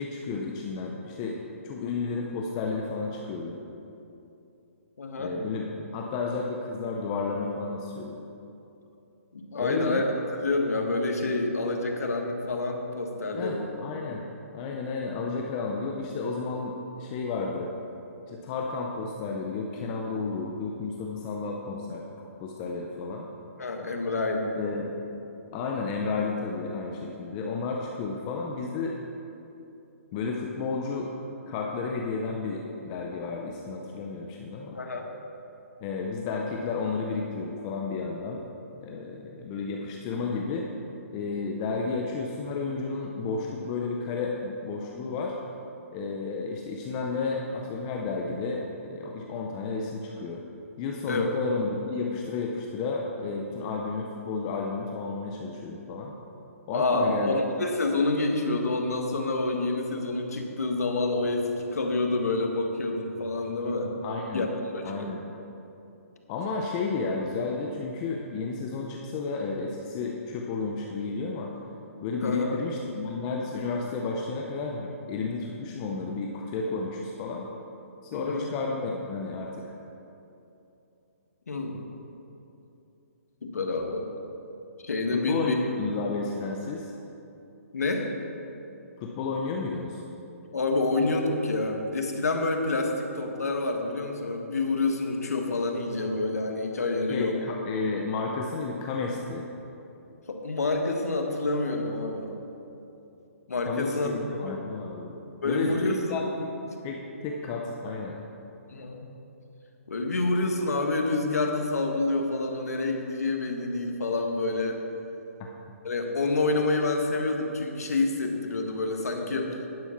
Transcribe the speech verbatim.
Şey çıkıyordu içinden. İşte çok ünlülerin posterleri falan çıkıyordu. Aha. Ee, böyle hatta özellikle kızlar duvarlarına falan asıyordu. Aynen aynen Öyle. hatırlıyorum ya, böyle şey alacakaranlık falan posterleri. Heh, aynen. Aynen aynen. Alacakaranlık. Yok işte o zaman şey vardı. İşte Tarkan posterleri, yok Kenan Doğulu, yok Mustafa Sandal konser posterleri falan. Ha, Emre Aydın. Ee, aynen Emre Aydın tabii aynı şekilde. Onlar çıkıyordu falan. Bizde böyle futbolcu kartları hediye eden bir dergi vardı. İsmini hatırlamıyorum şimdi ama. Aha. Ee, biz de erkekler onları biriktiriyorduk falan bir yandan. Ee, böyle yapıştırma gibi. Ee, dergiyi açıyorsun. Her oyuncunun boşluk böyle bir kare boşluğu var. Ee, işte içinden de atıyorum her dergide e, on tane resim çıkıyor. Yıl sonuna Evet. kadar onu yapıştıra yapıştıra e, bütün albümü, futbolcu albümünü tamamlamaya çalışıyorduk falan. O aklıma Aa, onun bir geldi. de sezonu geçiyordu. Ondan sonra o yeni sezonun çıktığı zaman o eski kalıyordu, böyle bakıyordun falan değil mi? Aynen, Geldim başına. aynen. Ama şeydi yani güzeldi çünkü yeni sezon çıksa da evet, eskisi çöp oluyormuş gibi geliyor ama böyle Aha. biriktirmiştim. Ben neredeyse üniversiteye başlayana kadar elimde tutmuşum onları bir kutuya koymuşuz falan. Hı Sonra hı. çıkardım ben hani artık. Hı. Süper abi. Şeyde Futbol bir, oynuyor bir muydunuz abi eskiden siz? ne? Futbol oynuyor muydunuz? Abi oynuyorduk ya. Eskiden böyle plastik toplar vardı, biliyor musun? Bir vuruyorsun uçuyor falan, iyice böyle, hani hiç ayarı yok. Şey, ka- e, markası neydi? Kames'ti. Markasını hatırlamıyorum abi. Kames Markasını diye bir marka hatırlamıyorum. vardı. Böyle Böyle tek vuruyorsun. tek tek kat aynen. Böyle bir vuruyorsun abi, rüzgarda savruluyor falan, o nereye gideceği belli değil falan böyle. Hani onunla oynamayı ben seviyordum çünkü şey hissettiriyordu böyle, sanki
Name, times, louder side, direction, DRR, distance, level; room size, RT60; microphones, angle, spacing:
voice 1, 0.0-1.4 1.6-3.6 5.2-8.2 9.5-10.1 13.4-14.3 14.5-17.7 18.3-22.0 22.4-23.3 24.6-24.9 25.5-29.0 30.1-31.1 31.5-34.8 35.8-38.4 38.8-40.7 41.1-45.3 45.9-50.4 50.8-56.1 56.7-57.4 64.0-64.5 64.8-65.2 66.3-71.5 72.0-77.5 78.0-79.7 85.1-86.9 89.0-90.0 97.1-99.5 103.7-105.2 105.4-106.5 106.8-108.2, left 4 dB, 25° left, 0 dB, 0.7 m, -32 dB
voice 2, 5.0-5.3 9.3-10.0 10.4-13.7 23.6-24.8 34.7-35.1 51.1-51.3 56.7-63.9 64.3-64.5 64.7-65.1 72.2-72.6 78.1-78.5 81.5-81.8 83.4-84.1 84.8-85.5 85.9-86.0 87.7-88.1 90.5-97.4 100.3-102.3 103.5-104.6 105.4-106.3 108.7-109.1 109.9-114.8 115.8-119.5, left 2 dB, 85° left, 2 dB, 1.5 m, -28 dB
10.5 x 6.1 x 5.8 m, 2.8 s
hypercardioid pair, 155°, 8 cm